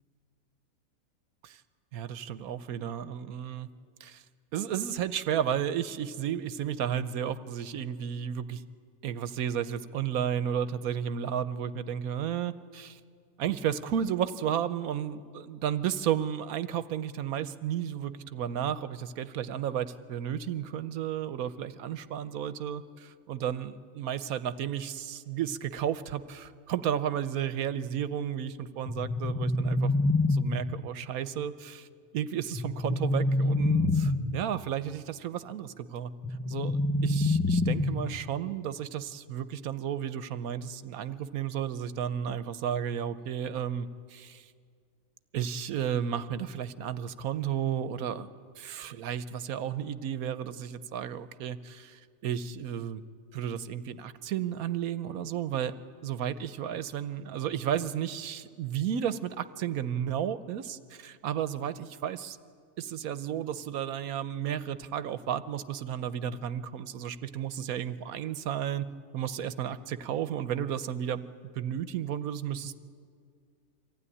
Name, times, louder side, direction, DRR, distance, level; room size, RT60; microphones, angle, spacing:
voice 1, 1.9-3.7 4.0-4.2 4.5-8.6 9.0-13.0 13.4-29.9 30.3-31.9 32.1-36.8 37.0-44.5 45.3-48.3 48.6-53.0 53.3-55.7 56.0-62.4 62.8-68.8 69.1-71.3 71.5-72.7, right 9 dB, 80° right, 13 dB, 1.2 m, -33 dB
sound 1, 28.9-30.9 32.5-34.4 36.2-38.2, left 2 dB, 20° left, 0.4 m, -27 dB
24.5 x 15.5 x 9.9 m, 2.2 s
omnidirectional pair, 1.5 m